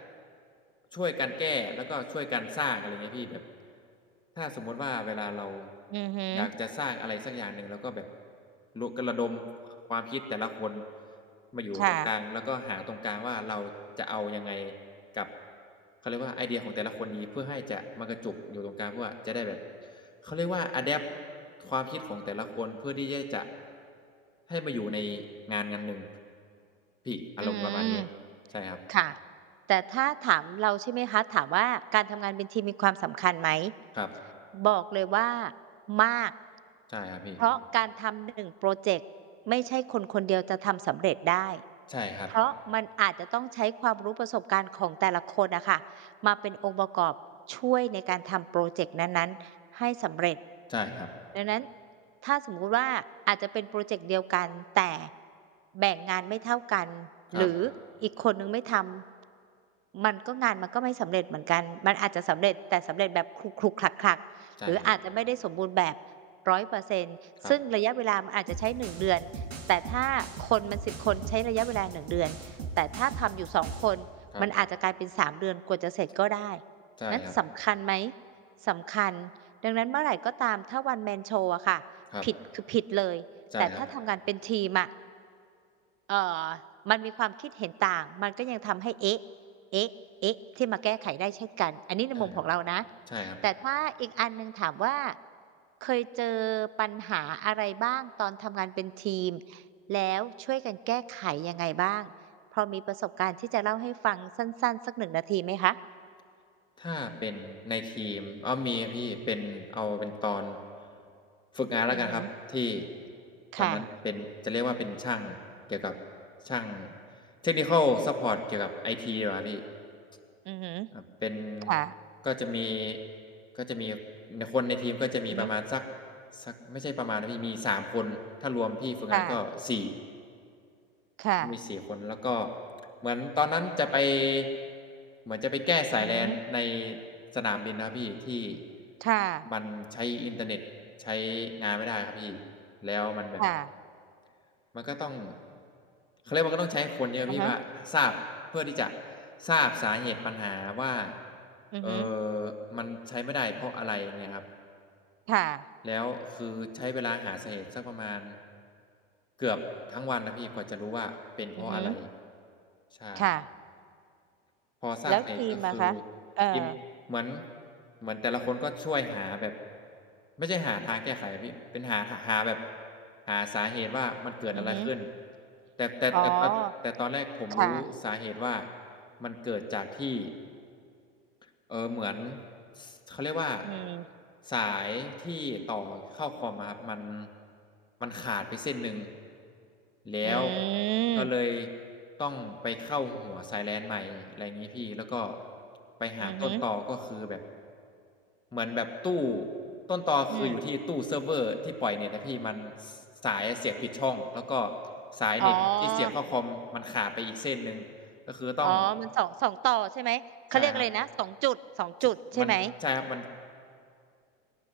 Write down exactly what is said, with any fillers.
ช่วยกันแก้แล้วก็ช่วยกันสร้างอะไรเงี้ยพี่แบบถ้าสมมุติว่าเวลาเราอือฮึอยากจะสร้างอะไรสักอย่างหนึ่งเราก็แบบรุกระดมความคิดแต่ละคนมาอยู่ตรงกลางค่ะแล้วก็หาตรงกลางว่าเราจะเอายังไงกับเขาเรียกว่าไอเดียของแต่ละคนนี้เพื่อให้จะมากระจุกอยู่ตรงกลางเพื่อจะได้แบบเขาเรียกว่าอะแดปต์ความคิดของแต่ละคนเพื่อที่จะจะให้มาอยู่ในงานงานหนึ่งพี่อาอืรมณ์ประมาณมนี้ใช่ครับค่ะแต่ถ้าถามเราใช่ไหมคะถามว่าการทำงานเป็นทีมมีความสำคัญไหมครับบอกเลยว่ามากใช่ครับพี่เพราะการทำหนึ่งพรอเจกต์ไม่ใช่คนคนเดียวจะทำสำเร็จได้ ใช่ครับเพราะมันอาจจะต้องใช้ความรู้ประสบการณ์ของแต่ละคนน่ะค่ะมาเป็นองค์ประกอบช่วยในการทำพรอเจกต์นั้นๆให้สำเร็จใช่ครับดังนั้นถ้าสมมุติว่าอาจจะเป็นพรอเจกต์เดียวกันแต่แบ่งงานไม่เท่ากันหรือครับอีกคนหนึ่งไม่ทำมันก็งานมันก็ไม่สำเร็จเหมือนกันมันอาจจะสำเร็จแต่สำเร็จแบบขลุกๆขลักๆหรือใช่ครับอาจจะไม่ได้สมบูรณ์แบบหนึ่งร้อยเปอร์เซ็นต์ซึ่งครับระยะเวลามันอาจจะใช้หนึ่งเดือนแต่ถ้าคนมันสิบคนใช้ระยะเวลาหนึ่งเดือนแต่ถ้าทำอยู่สองคนมันอาจครับจะกลายเป็นสามเดือนกว่าจะเสร็จก็ได้นั้นใช่ครับสำคัญไหมสำคัญดังนั้นเมื่อไหร่ก็ตามถ้า One Man Show อะค่ะครับผิดคือผิดเลยแต่ใช่ครับถ้าทำงานเป็นทีมอะเอ่อมันมีความคิดเห็นต่างมันก็ยังทำให้เอ๊ะเอ๊ะเอ๊ะที่มาแก้ไขได้เช่นกันอันนี้ในมุมใช่ครับของเรานะใช่ครับแต่ถ้าอีกอันหนึ่งถามว่าเคยเจอปัญหาอะไรบ้างตอนทำงานเป็นทีมแล้วช่วยกันแก้ไขยังไงบ้างพอมีประสบการณ์ที่จะเล่าให้ฟังสั้นๆสักหนึ่งนาทีไหมคะถ้าเป็นในทีมอ้อมีครับพี่เป็นเอาเป็นตอนฝึกงานแล้วอือฮึกันครับที่ตอนค่ะนั้นเป็นจะเรียกว่าเป็นช่างเกี่ยวกับช่าง Technical Support เกี่ยวกับไอทีดีกว่าพี่ อือฮึครับเป็นค่ะก็จะมีก็จะมีในคนในทีมก็จะมีอือฮึประมาณสักสักไม่ใช่ประมาณนะพี่มีสามคนถ้ารวมพี่ฝึกงานค่ะก็สี่ค่ะมีสี่คนแล้วก็เหมือนตอนนั้นจะไปเหมือนจะไปแก้สาย อือ LAN ฮึในสนามบินนะครับพี่ที่ค่ะมันใช้อินเทอร์เน็ตใช้งานไม่ได้ครับพี่แล้วมันแบบค่ะมันก็ต้องเขาเรียกว่าก็ต้องใช้คนเยอะอะพี่ว่าอะฮะทราบเพื่อที่จะทราบสาเหตุปัญหาว่าเอ่อือฮึอมันใช้ไม่ได้เพราะอะไรเงี้ยครับค่ะแล้วคือใช้เวลาหาสาเหตุสักประมาณเกือบทั้งวันนะพี่กว่าจะรู้ว่าเป็นเพอือฮึราะอะไรใช่ค่ะพอทราบแล้วสาเหตุก็คือทีมอะคะเอทีมอเหมือนเหมือนแต่ละคนก็ช่วยหาแบบไม่ใช่หาทางแก้ไขอะพี่เป็นหาหาแบบหาสาเหตุว่ามันเกิดอือฮึอะไรขึ้นแต่แต่อ๋อแต่ตอนแต่ตอนแรกผมรู้ค่ะสาเหตุว่ามันเกิดจากที่ เออเหมือนสเขาเรียกว่าอืมสายที่ต่อเข้าคอมอะครับมันมันขาดไปเส้นหนึ่งอืแล้วก็เลมยต้องไปเข้าหัวสาย LAN ใหม่อะไรงี้พี่แล้วก็ไปหาอือฮึต้นตอก็คือแบบเหมือนแบบตู้ต้นตออืคืออยู่ที่มตู้เซิร์ฟเวอร์ที่ปล่อยเน็ตอะพี่มันสสายเสียบผิดช่องแล้วก็สายอ๋อ เน็ตที่เสียบเข้าคอมมันขาดไปอีกเส้นหนึ่งก็คือต้องอ๋อมันสองสองต่อใช่ไหมเขาใช่ครับ เรียกอะไรนะสองจุดสองจุดใช่มันไหมใช่ครับมัน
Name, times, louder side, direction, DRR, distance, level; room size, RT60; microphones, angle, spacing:
voice 1, 0.9-3.4 4.4-5.7 6.3-8.1 8.7-9.5 9.9-10.8 11.5-13.7 14.0-14.7 15.1-15.3 16.0-19.6 20.2-21.1 21.6-23.5 24.5-25.2 25.5-26.1 27.1-28.1 28.5-28.8 33.9-34.1 36.9-37.4 41.9-42.3 50.7-51.1 57.3-57.5 64.6-64.9 67.4-67.5 74.3-74.5 77.0-77.3 82.1-82.3 83.5-83.8 92.2-92.4 93.1-93.4 106.8-110.6 111.5-112.9 113.6-115.4 115.7-116.0 116.4-116.9 117.4-119.6 120.9-121.7 122.2-123.0 123.5-124.0 124.3-125.9 126.3-130.0 131.4-132.5 133.0-134.5 135.3-137.0 137.3-138.6 139.5-140.6 141.0-142.4 142.8-143.4 144.7-145.3 146.3-148.2 148.5-149.0 149.4-151.2 151.8-154.4 155.8-158.3 159.4-162.1 163.0-163.3 164.8-165.4 165.7-166.0 166.5-166.7 167.1-167.4 168.0-169.6 170.4-172.6 173.3-175.1 175.8-176.5 176.8-178.7 179.2-180.3 181.7-182.4 182.8-183.7 184.5-187.3 188.0-189.1 190.1-190.6 191.2-191.7 192.2-195.4 196.0-197.4 198.5-199.5 199.9-204.8 205.1-205.5 205.8-207.8 208.3-208.8 210.5-210.8 212.4-212.5 212.8-213.3, left 3 dB, 15° left, 6 dB, 2.1 m, -32 dB
voice 2, 5.9-6.5 11.7-12.1 27.4-28.1 28.9-29.2 29.7-33.7 34.5-35.5 35.9-36.3 37.4-39.0 39.5-41.6 42.3-47.2 47.5-50.4 51.3-51.7 52.2-55.1 55.7-57.7 58.0-59.0 59.9-64.2 64.7-66.0 66.5-67.2 67.5-69.3 69.7-72.4 72.8-74.1 74.4-76.6 77.1-78.1 78.6-79.3 79.6-81.8 82.2-83.2 83.6-84.9 86.1-89.2 89.7-89.9 90.2-92.8 93.2-95.2 95.8-99.6 99.9-102.1 102.5-105.8 111.9-112.3 113.5-113.9 120.5-120.9 121.7-121.9 125.3-125.5 129.1-129.4 131.2-131.6 136.0-136.4 139.0-139.5 143.4-143.7 147.3-147.5 151.7-152.1 155.3-155.6 161.6-162.0 163.1-163.5 165.1-166.0 166.4-166.7 174.5-174.9 176.1-176.7 177.5-177.9 183.6-184.0 190.2-191.3 196.2-196.6 200.3-200.6 205.4-206.1 208.6-210.2 210.5-212.7, right 17 dB, 40° right, 21 dB, 0.6 m, -28 dB
sound 1, 68.5-73.9, right 4 dB, 85° right, 3.0 m, -38 dB
21.5 x 18.5 x 8.2 m, 2.3 s
hypercardioid pair, 85°, 30 cm